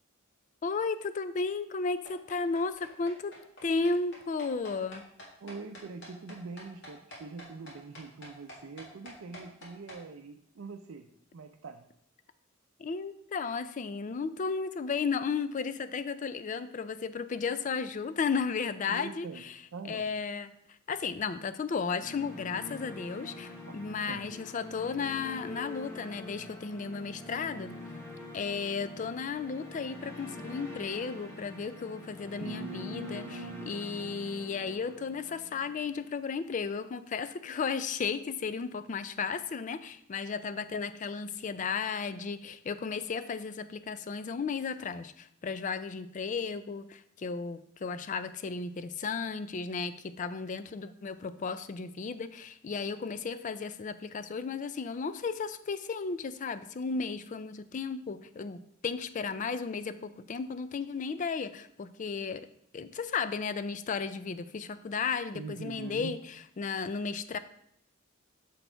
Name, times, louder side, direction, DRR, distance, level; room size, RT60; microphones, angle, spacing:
voice 1, 0.6-3.3 3.6-5.0 12.8-19.5 19.8-20.5 20.9-27.8 28.3-33.4 33.7-62.5 62.7-67.4, left 5 dB, 40° left, 12 dB, 0.4 m, -34 dB
sound 1, 2.0-10.0, equal, 60° left, 2.0 m, -48 dB
voice 2, 5.4-11.9 18.9-19.4 19.7-20.0 23.7-24.3 32.4-33.8 65.3-66.1, right 4 dB, 85° right, 3 dB, 0.5 m, -43 dB
sound 2, 22.0-36.1, left 2 dB, 15° left, 0.9 m, -45 dB
6.8 x 4.3 x 4.4 m, 0.72 s
head